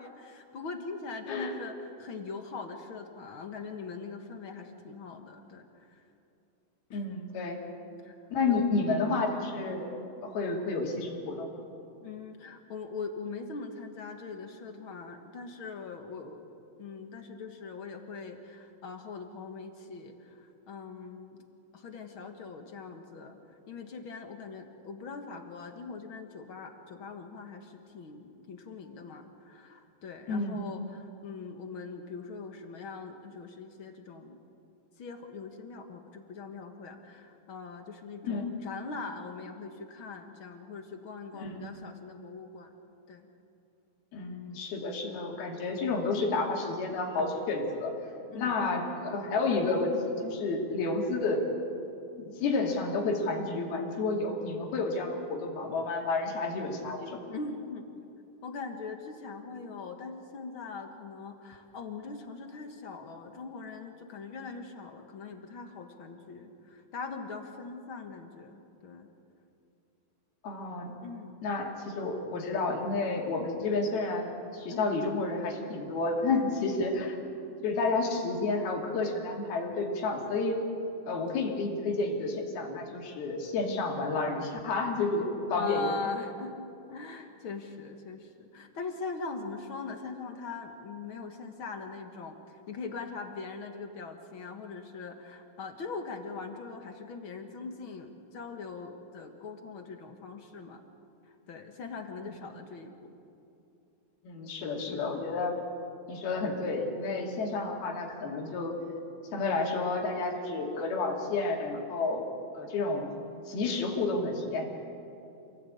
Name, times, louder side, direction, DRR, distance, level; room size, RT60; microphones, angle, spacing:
voice 1, 0.0-6.0 6.9-7.0 8.0-8.1 8.4-8.6 9.0-9.2 12.0-16.4 16.8-21.4 21.7-23.4 23.7-34.4 35.0-42.7 43.1-43.3 48.3-48.6 57.2-57.9 58.4-69.1 71.0-71.3 74.7-75.0 76.3-76.5 83.6-83.8 85.5-100.8 101.3-103.1 104.9-105.1, left 4 dB, 55° left, 5 dB, 1.5 m, -41 dB
voice 2, 6.9-7.6 8.3-9.9 10.2-11.5 30.3-30.6 38.2-38.5 41.3-41.7 44.1-47.9 48.3-51.5 52.2-57.2 70.4-70.9 71.4-77.2 77.6-80.6 81.1-85.9 104.2-105.6 106.1-108.7 109.3-112.3 112.5-113.1 113.5-114.7, left 3 dB, 85° left, 1 dB, 4.4 m, -30 dB
28.0 x 17.5 x 8.6 m, 2.8 s
omnidirectional pair, 4.3 m